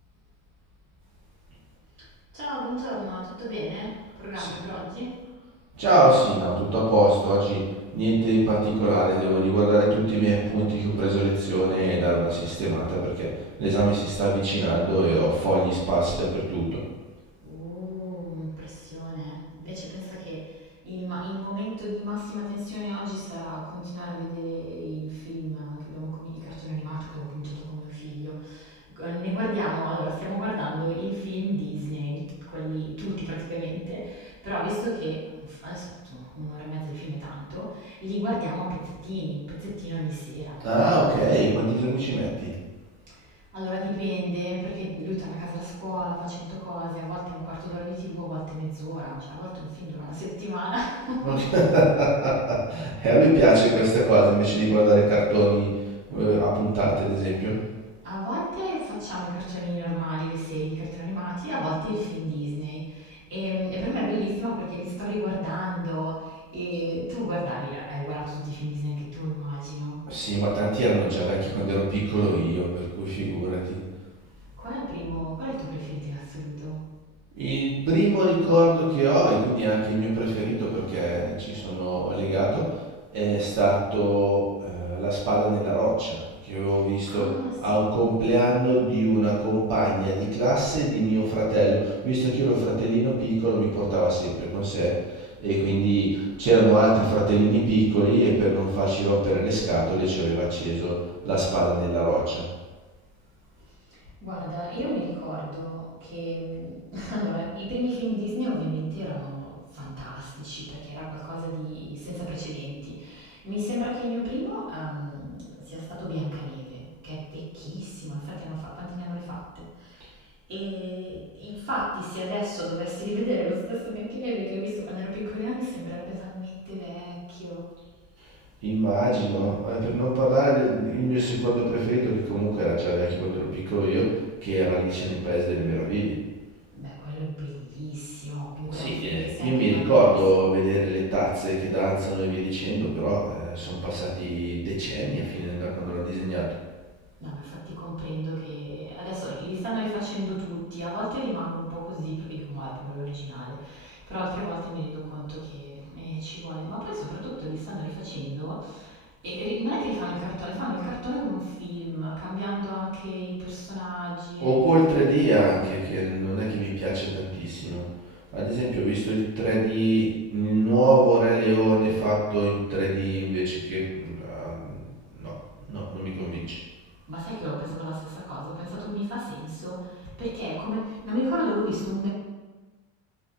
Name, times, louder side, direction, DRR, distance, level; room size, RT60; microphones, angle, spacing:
voice 1, 2.3-5.3 17.4-40.6 43.1-51.8 54.6-55.0 57.5-57.7 58.0-70.1 74.4-76.9 80.5-81.2 86.7-88.3 103.7-127.7 136.7-140.4 147.2-164.9 177.1-182.1, equal, 35° right, -10 dB, 1.2 m, -33 dB
voice 2, 5.7-7.7 7.9-16.8 40.6-42.5 51.2-57.6 70.1-73.8 77.4-82.9 83.1-87.3 87.6-102.5 128.6-136.2 138.7-146.5 164.4-174.8 175.1-175.4 175.7-176.6, right 2 dB, 70° right, -7 dB, 0.8 m, -23 dB
2.5 x 2.5 x 2.4 m, 1.2 s
cardioid pair, 165°, 35 cm